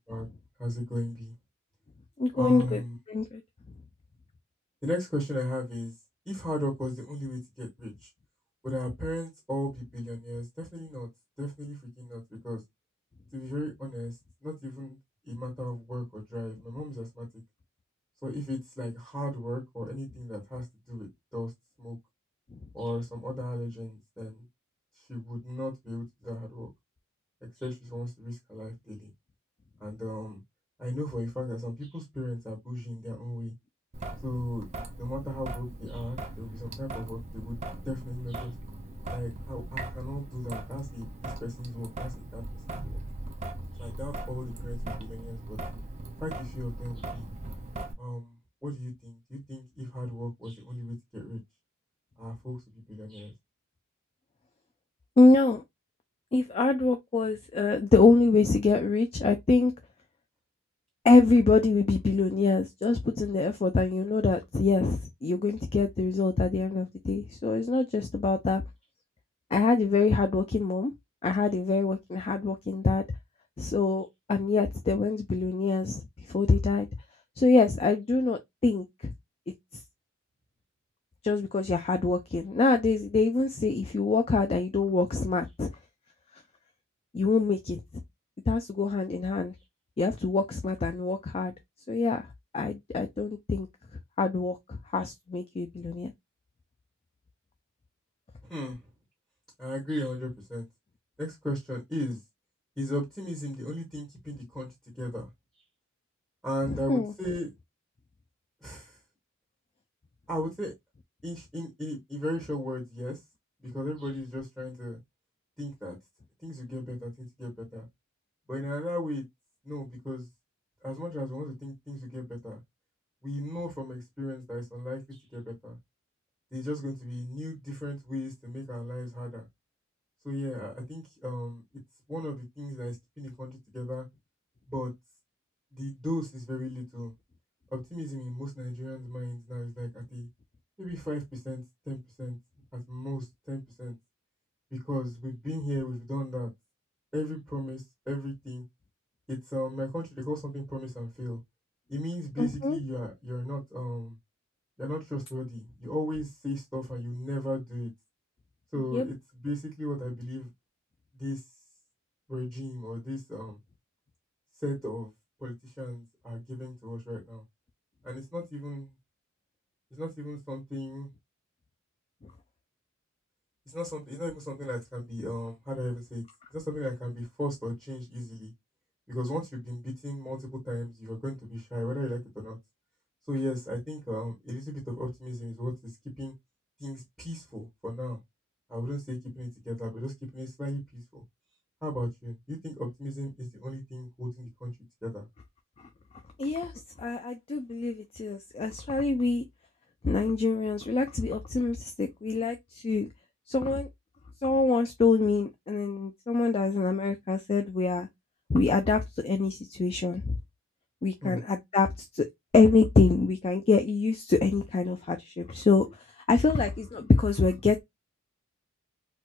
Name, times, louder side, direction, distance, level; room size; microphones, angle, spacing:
voice 1, 0.6-1.3 2.3-3.0 4.8-5.9 6.2-7.9 8.6-11.1 11.4-12.6 13.3-14.1 14.4-15.0 15.2-17.2 18.2-21.5 21.8-22.0 22.7-24.4 25.1-26.7 27.6-29.1 29.8-30.4 30.8-33.5 34.2-34.7 35.0-37.6 37.8-38.5 39.1-42.4 42.7-43.0 43.8-45.6 46.2-47.3 48.0-48.3 48.6-51.4 52.2-53.3 98.4-98.8 99.6-100.6 101.2-102.2 102.8-104.7 105.0-105.3 106.4-107.5 108.6-109.0 110.3-110.7 111.2-113.2 113.6-115.0 115.6-116.0 116.4-117.8 118.5-119.2 119.6-120.3 120.8-122.6 123.2-125.8 126.5-129.4 130.2-131.6 132.1-134.0 134.7-134.9 135.7-137.1 137.7-140.3 140.8-142.4 142.9-143.9 144.7-146.5 147.1-148.6 149.3-151.4 151.9-154.1 154.8-157.9 158.7-160.5 161.2-161.4 162.3-163.6 164.6-165.1 165.4-167.4 168.0-168.9 169.9-171.1 173.7-176.2 176.5-178.5 179.1-182.6 183.3-185.9 186.2-186.3 186.8-188.2 188.7-191.2 191.8-194.7 195.0-195.3 211.2-211.4 215.9-216.0, left 1 dB, 5° right, 1.2 m, -36 dB
voice 2, 2.2-2.8 3.1-3.4 55.2-55.6 56.3-59.7 61.0-68.6 69.5-70.9 71.2-73.0 73.6-76.0 76.3-76.9 77.4-79.1 81.2-85.7 87.1-87.8 88.5-89.5 90.0-91.5 91.9-92.3 92.5-93.7 94.2-96.1 106.7-107.1 152.4-152.8 158.9-159.1 196.4-196.7 197.0-199.4 200.0-203.1 203.5-203.9 204.4-208.1 208.5-210.4 211.0-212.3 212.5-215.9 216.2-217.8, left 3 dB, 30° left, 0.3 m, -25 dB
Traffic noise roadway noise / Drip / Trickle dribble, 33.9-47.9, right 2 dB, 35° right, 0.6 m, -39 dB
4.3 x 2.3 x 2.2 m
head